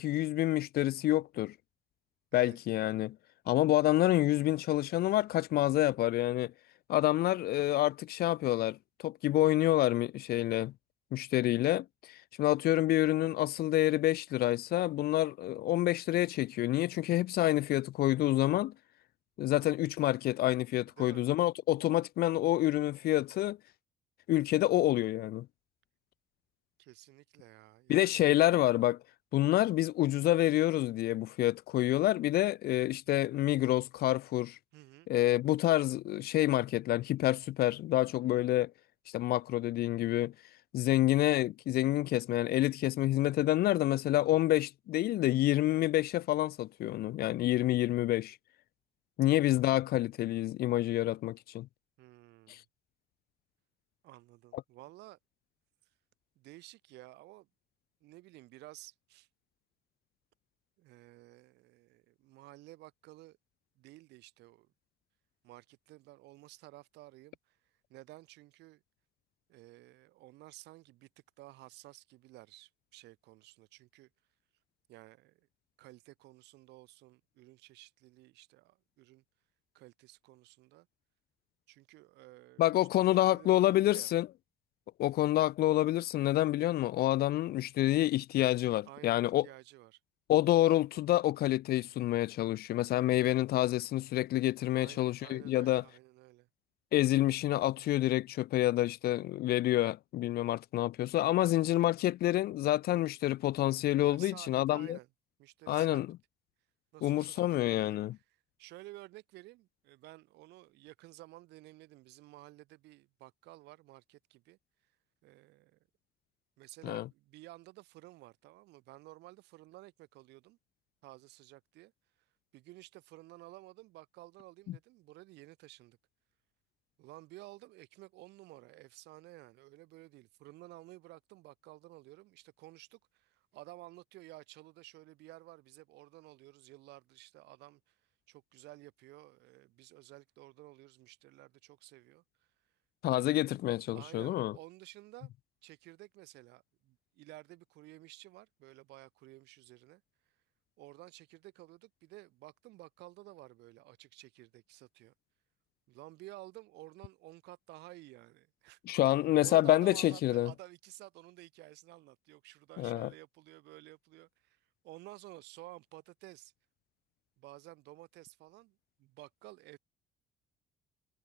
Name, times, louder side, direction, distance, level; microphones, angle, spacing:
voice 1, 0.0-1.5 2.3-3.2 3.5-6.5 6.9-10.7 11.1-18.7 19.4-23.6 24.3-25.5 27.9-29.0 29.3-34.6 35.1-38.7 39.1-40.3 40.7-48.4 49.2-51.7 52.5-52.6 54.5-54.6 82.6-84.3 85.0-89.5 90.3-95.8 96.9-105.0 105.7-106.1 107.0-108.1 116.8-117.0 143.0-144.5 158.9-160.5 162.8-163.1, left 15 dB, 65° left, 0.8 m, -28 dB
voice 2, 21.0-21.3 26.8-28.3 29.4-29.5 34.7-35.1 38.2-38.5 52.0-52.6 54.0-55.2 56.3-57.5 58.0-59.3 60.8-63.4 63.7-64.7 65.4-67.6 67.9-68.8 69.5-71.1 71.4-74.1 74.9-75.5 75.8-79.2 79.7-80.9 81.7-84.1 88.8-90.0 94.7-96.5 101.4-101.8 102.9-103.0 104.0-105.1 105.4-106.0 106.9-108.0 108.6-114.6 115.2-115.8 116.6-120.6 121.0-121.9 122.5-126.0 127.0-137.9 138.3-142.2 143.9-145.3 145.6-150.0 150.8-155.1 155.9-158.8 159.0-164.6 164.8-166.5 167.4-169.8, right 18 dB, 85° right, 6.7 m, -53 dB
cardioid pair, 110°, 17 cm